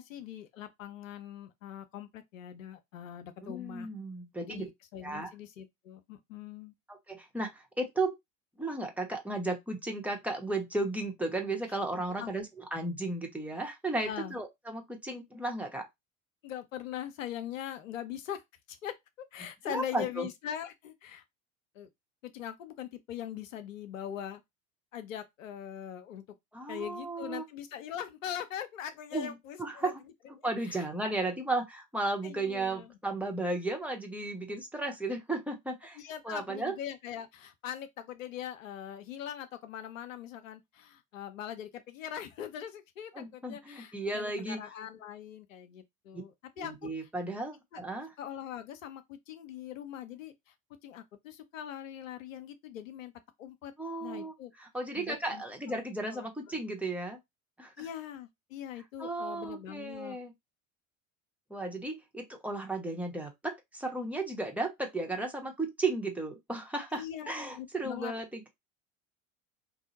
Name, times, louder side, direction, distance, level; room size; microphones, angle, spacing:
voice 1, 0.0-3.9 4.4-6.7 12.1-12.3 14.0-14.4 16.4-18.4 18.7-18.9 19.3-21.2 21.7-21.9 22.2-24.4 24.9-26.2 26.7-29.9 30.4-30.9 32.2-32.9 36.0-46.9 47.7-47.8 48.2-50.5 50.8-53.1 53.4-53.7 54.0-54.5 55.0-56.3 57.8-60.2 66.9-68.1, left 10 dB, 80° left, 0.6 m, -42 dB
voice 2, 3.4-4.7 5.0-5.3 6.9-8.1 8.6-15.9 19.7-20.3 26.5-27.4 29.1-29.3 29.6-30.0 30.4-36.7 43.1-44.6 46.6-48.1 53.8-57.2 57.6-57.9 59.0-60.3 61.5-68.5, right 2 dB, 5° right, 0.9 m, -34 dB
2.6 x 2.1 x 3.9 m
hypercardioid pair, 75°, 39 cm